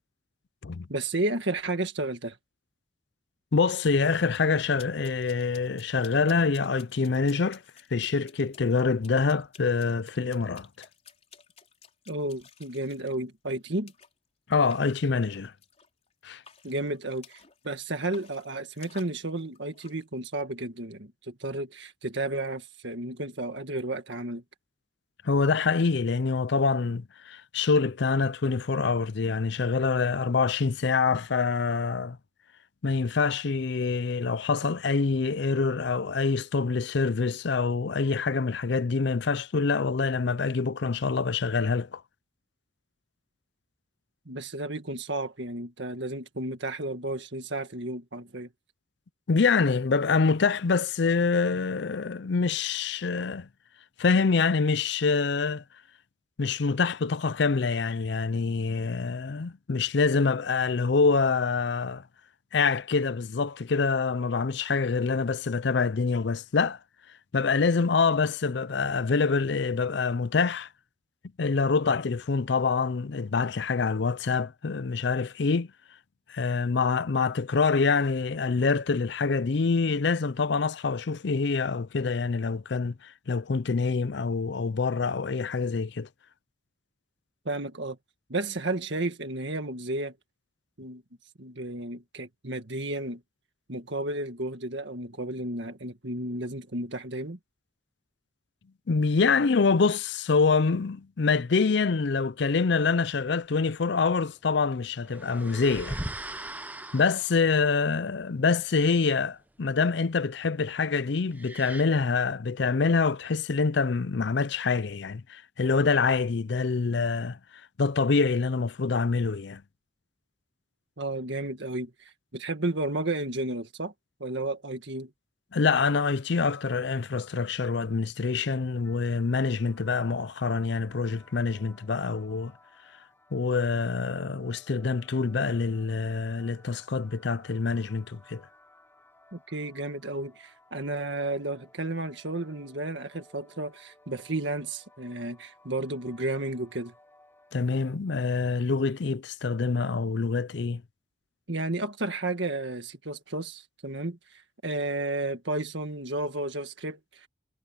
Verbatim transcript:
بس ايه اخر حاجة اشتغلتها؟ بص، هي آخر حاجة شغ... آه، شغالة هي اي تي مانجر في شركة تجارة ذهب آه، في الإمارات. اوه، جامد قوي. اي تي. اه، اي تي مانجر. جامد قوي. بس هل آه، آه، سمعت ان شغل الاي تي بيكون صعب جدا، يعني تضطر تتابع في ممكن في اوقات غير وقت عملك؟ هو ده حقيقي، لأن هو طبعا الشغل بتاعنا اربعة وعشرين hours، يعني شغالة اربعة وعشرين ساعة. ف ما ينفعش لو حصل اي ايرور او اي ستوب للسيرفيس او اي حاجة من الحاجات دي، ما ينفعش تقول لا والله لما باجي بكرة ان شاء الله بشغلها لكم. بس ده بيكون صعب، يعني انت لازم تكون متاح ل اربعة وعشرين ساعة في اليوم حرفيا. يعني ببقى متاح، بس آه، مش آه، فاهم يعني، مش آه، مش متاح بطاقة كاملة، يعني يعني آه، مش لازم ابقى اللي هو قاعد كده بالظبط كده ما بعملش حاجة غير اللي انا بس بتابع الدنيا وبس. لا، ببقى لازم اه بس ببقى available، ببقى متاح، اللي ارد على التليفون طبعا، اتبعت لي حاجة على الواتساب مش عارف ايه. آه، مع مع تكرار يعني اليرت للحاجة دي، لازم طبعا اصحى واشوف ايه هي او كده، يعني لو كان لو كنت نايم او او بره او اي حاجة زي كده. فاهمك اه. بس هل شايف ان هي مجزية، ب- يعني ك- ماديا، مقابل الجهد ده، او مقابل ان انك لازم تكون متاح دايما؟ يعني هو بص، هو م- ماديا لو اتكلمنا اللي انا شغال اربعة وعشرين hours طبعا مش هتبقى مجزية. بس آه، بس هي مادام انت بتحب الحاجة دي بتعملها بتعملها وبتحس ان انت م- ما عملتش حاجة، يعني اللي هو ده العادي، ده ال- ده الطبيعي اللي انا المفروض اعمله يعني. اه، جامد قوي. بتحب البرمجة ان جنرال صح ولا هو اي تي؟ لا، انا اي تي اكتر، انفراستراكشر وادمنستريشن ومانجمنت بقى مؤخرا، يعني بروجكت مانجمنت بقى و... و... واستخدام تول بقى لل... للتاسكات بتاعت المانجمنت وكده. اوكي، جامد قوي. انا لو هتكلم عن الشغل بالنسبة لي، انا اخر فترة بفريلانس، آه برضو بروجرامينج وكده. تمام. آه لغة ايه بتستخدمها او لغات ايه؟ يعني اكتر حاجة سي بلس بلس، تمام. آه بايثون، جافا، جافا سكريبت.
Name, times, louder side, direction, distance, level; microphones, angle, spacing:
voice 1, 0.9-2.4 12.1-13.9 16.6-24.4 44.3-48.5 87.5-88.0 88.3-90.1 90.8-91.0 91.4-93.2 93.7-97.4 121.0-123.9 124.2-125.1 139.3-146.9 151.5-157.3, right 2 dB, 60° right, 1.9 m, -32 dB
voice 2, 3.5-7.6 7.9-10.7 14.5-15.5 16.2-16.4 25.2-32.2 32.8-42.0 49.3-53.5 54.0-55.6 56.4-62.0 62.5-66.8 67.3-70.7 71.4-75.7 76.3-86.1 98.9-106.0 106.9-117.4 117.8-119.6 125.5-132.5 133.3-138.4 147.5-150.8, left 4 dB, 60° left, 0.5 m, -26 dB
Splashes and drips, 3.9-13.1 13.9-14.1 14.7-16.1 16.4-17.7 17.9-20.0, left 7 dB, 35° left, 4.3 m, -54 dB
sound 1, 105.0-107.4 111.3-111.8, right 1 dB, 10° right, 0.7 m, -38 dB
sound 2, 128.8-148.0, left 2 dB, 10° left, 7.1 m, -59 dB
head